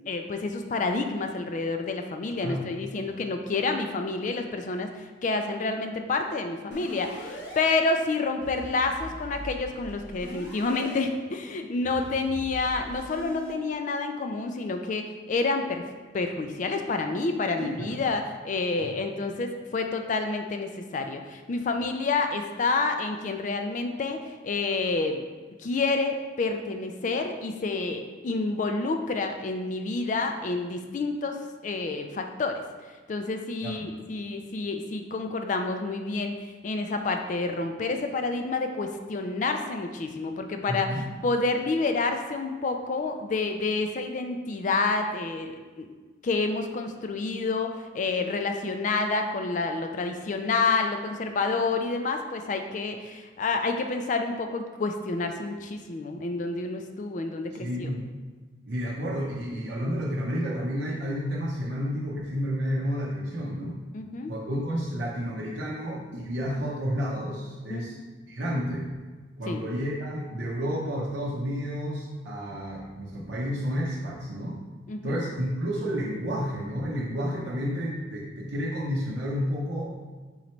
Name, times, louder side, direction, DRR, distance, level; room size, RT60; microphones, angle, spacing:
voice 1, 0.1-15.8 16.1-25.2 25.6-32.6 33.1-36.4 36.6-40.9 41.2-45.9 46.2-57.9 63.9-64.3 67.7-68.0 69.5-69.6 74.9-75.2, left 3 dB, 40° left, 6 dB, 0.3 m, -29 dB
voice 2, 2.4-2.7 17.6-18.1 18.8-18.9 33.6-33.9 40.7-41.1 57.6-58.0 58.7-63.8 64.3-68.0 68.3-69.0 69.4-74.6 75.0-80.0, equal, 65° right, -5 dB, 0.6 m, -31 dB
sound 1, 6.7-7.6 8.4-11.0 11.8-13.5, left 1 dB, 65° left, 0.9 m, -41 dB
3.9 x 3.0 x 4.3 m, 1.4 s
head